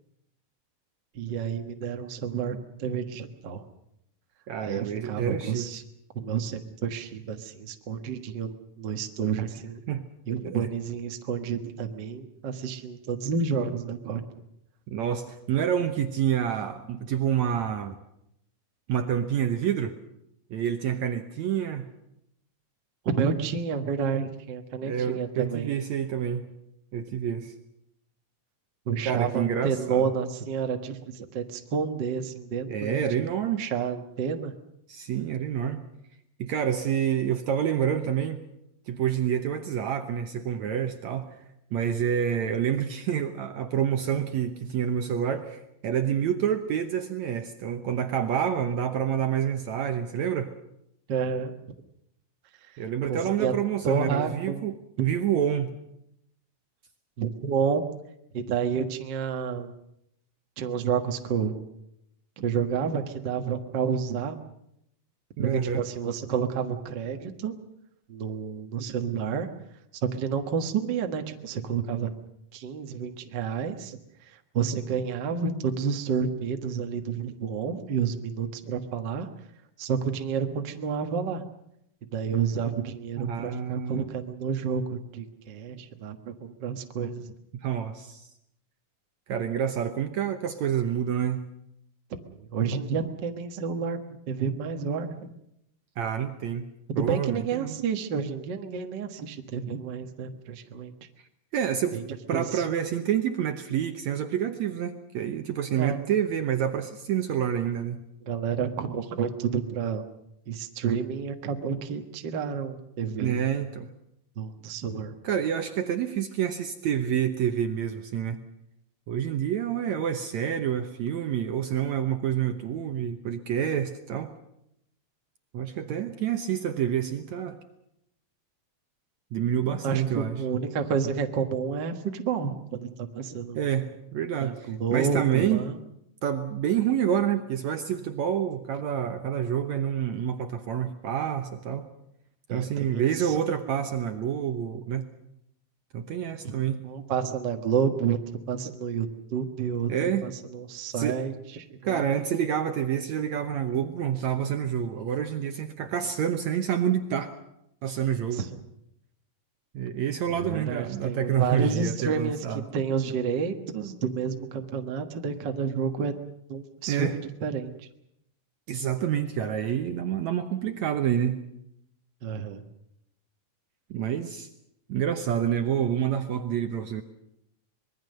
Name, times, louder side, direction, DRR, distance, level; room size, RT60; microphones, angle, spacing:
voice 1, 1.1-3.6 4.6-5.8 6.1-9.8 10.3-14.2 23.0-25.8 28.9-33.0 33.6-34.5 51.1-51.5 52.6-52.8 53.1-53.5 53.8-54.6 55.0-55.1 57.2-57.8 58.3-59.7 60.6-61.6 62.4-64.4 65.4-67.5 68.1-69.5 70.0-72.1 72.5-74.0 74.3-79.3 79.8-81.4 82.1-87.3 92.3-94.0 94.3-95.3 96.9-100.9 101.9-102.6 105.8-106.0 108.2-110.0 110.5-113.4 114.3-115.1 129.8-133.6 134.3-135.8 142.5-143.4 146.4-148.2 148.5-149.9 150.2-152.1 158.3-158.6 160.3-166.2 166.5-167.7 172.2-172.6, right 6 dB, 50° right, 5 dB, 1.4 m, -30 dB
voice 2, 4.5-5.8 9.9-10.0 10.4-10.6 14.9-18.0 18.9-19.9 20.5-21.9 24.8-26.5 26.9-27.5 29.1-30.1 32.7-33.6 34.9-35.8 36.4-38.4 38.9-41.4 41.7-50.6 52.8-55.7 65.4-65.8 83.2-84.1 87.5-88.3 89.3-91.5 96.0-96.7 97.0-97.8 101.5-102.0 102.3-108.0 113.2-113.9 115.2-118.4 119.1-124.3 125.5-127.6 129.3-130.4 133.6-133.9 134.1-135.6 136.2-141.9 142.5-145.0 145.9-146.8 149.9-150.3 151.0-151.2 151.8-157.3 157.8-158.5 159.7-162.6 166.9-167.1 168.7-171.4 173.9-174.5 174.9-177.0, right 9 dB, 65° right, 7 dB, 2.0 m, -28 dB
25.0 x 21.0 x 6.7 m, 0.79 s
omnidirectional pair, 4.1 m